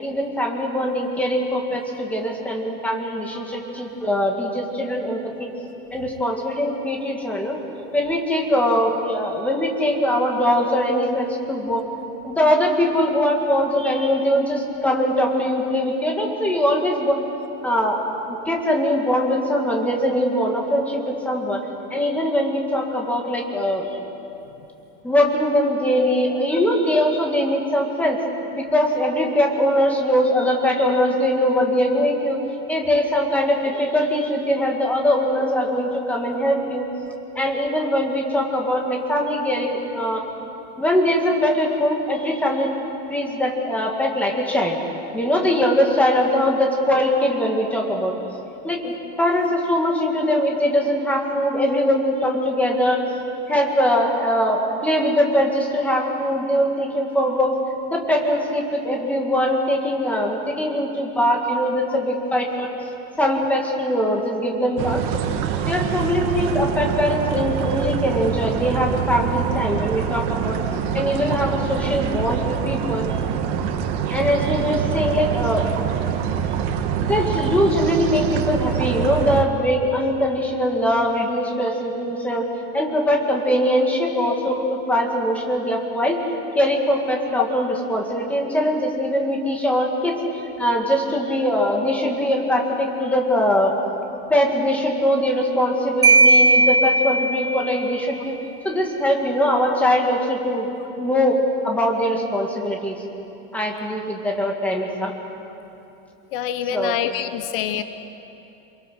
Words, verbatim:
Even family bonding, caring for pets together, strengthen family relationships, teach, uh, teaches children empathy and responsibility and creative joy. No? When we take uh, uh, when we take our dogs or any pets to walk, the other people who are fond of animals, they will just come and talk to you, play with your dog. So you always bo- uh, gets a new bond with someone. There's a new bond of friendship with someone. And even when we talk about like uh, working them daily, uh, you know, they also they need some friends because every pet owners knows other pet owners. They know what they are going through. If there is some kind of difficulties with your health, the other owners are going to come and help you. And even when we talk about like family caring, uh, when there's a pet at home, every family treats that uh, pet like a child. You know, the youngest child of the house, that spoiled kid when we talk about. Like parents are so much into them. If they doesn't have food, everyone will come together, help uh, uh, play with the pet just to have food. They will take him for walks. The pet will sleep with everyone, taking um taking him to bath. You know, that's a big fight for some pets to uh, just give them bath. So there are so many things a pet parents in, only can enjoy. They have a family time when we talk about, and even have a social bond with people. And as we were saying, like uh, pets do generally make people happy. You know, they bring unconditional love, reduce stress, improve health, and provide companionship. Also requires emotional depth. While caring for pets come from responsibility and challenges. Even we teach our kids uh, just to be, uh, they should be empathetic to the uh, pets. They should know their responsibility. If the pets want to drink water, they should give. So this help, you know, our child also to know about their responsibilities. I believe with that our time is up. Yeah, even So I will say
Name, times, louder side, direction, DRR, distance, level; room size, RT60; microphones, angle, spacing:
voice 1, 0.0-5.5 5.9-7.6 7.9-11.8 12.2-17.2 17.6-18.0 18.3-21.6 21.9-24.0 25.0-28.2 28.5-32.4 32.7-36.9 37.4-40.2 40.8-42.7 43.1-44.8 45.1-48.2 48.6-53.0 53.5-57.5 57.9-62.7 63.2-65.3 65.7-70.6 70.9-73.1 74.1-75.7 77.1-82.5 82.7-86.2 86.6-93.7 94.3-98.4 98.6-100.7 101.0-103.0 103.5-105.1 106.7-107.0, equal, 5° left, 0 dB, 2.1 m, -21 dB
sound 1, 64.8-79.4, right 8 dB, 45° right, 1.5 m, -25 dB
Marimba xylophone, 96.0-97.8, right 2 dB, 10° right, 2.1 m, -16 dB
voice 2, 106.3-107.8, left 9 dB, 65° left, 10 dB, 1.1 m, -25 dB
28.5 x 22.5 x 6.4 m, 2.9 s
supercardioid pair, 175°, 31 cm